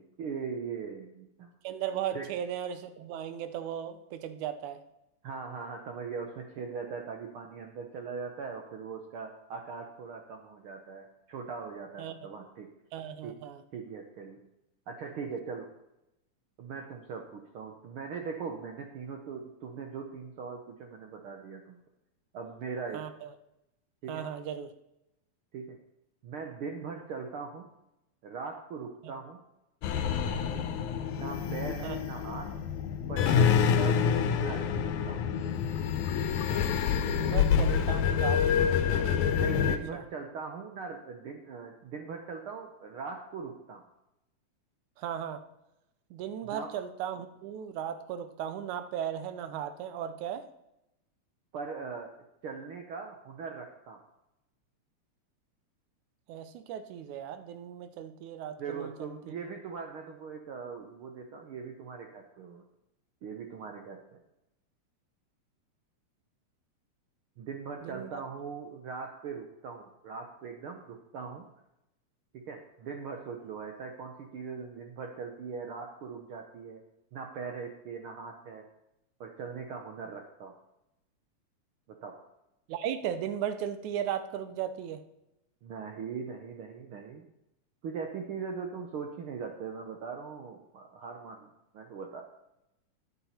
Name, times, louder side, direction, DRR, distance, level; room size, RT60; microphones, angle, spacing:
voice 1, 0.0-1.5 2.1-2.3 5.2-12.7 13.2-13.4 13.7-14.5 14.9-15.7 16.6-21.8 22.3-23.1 24.0-24.2 25.5-25.8 26.2-27.7 28.2-29.4 30.5-30.8 31.1-32.5 33.1-34.0 34.3-35.2 39.4-43.8 46.4-46.7 51.5-52.1 52.4-54.0 58.6-62.6 63.2-64.2 67.4-71.5 72.3-76.8 77.1-78.6 79.2-80.5 81.9-82.2 85.6-87.2 87.8-91.5 91.7-92.2, right 5 dB, 70° right, 3 dB, 1.3 m, -40 dB
voice 2, 1.6-4.8 12.0-12.1 12.9-13.6 22.9-23.3 24.1-24.7 29.0-29.1 31.8-32.0 36.9-39.2 39.9-40.0 45.0-45.4 46.1-50.4 56.3-59.3 67.8-68.1 82.7-85.0, right 9 dB, 85° right, 10 dB, 2.2 m, -36 dB
sound 1, 29.8-39.8, left 7 dB, 85° left, 2.1 m, -27 dB
10.0 x 9.1 x 4.3 m, 0.87 s
omnidirectional pair, 3.3 m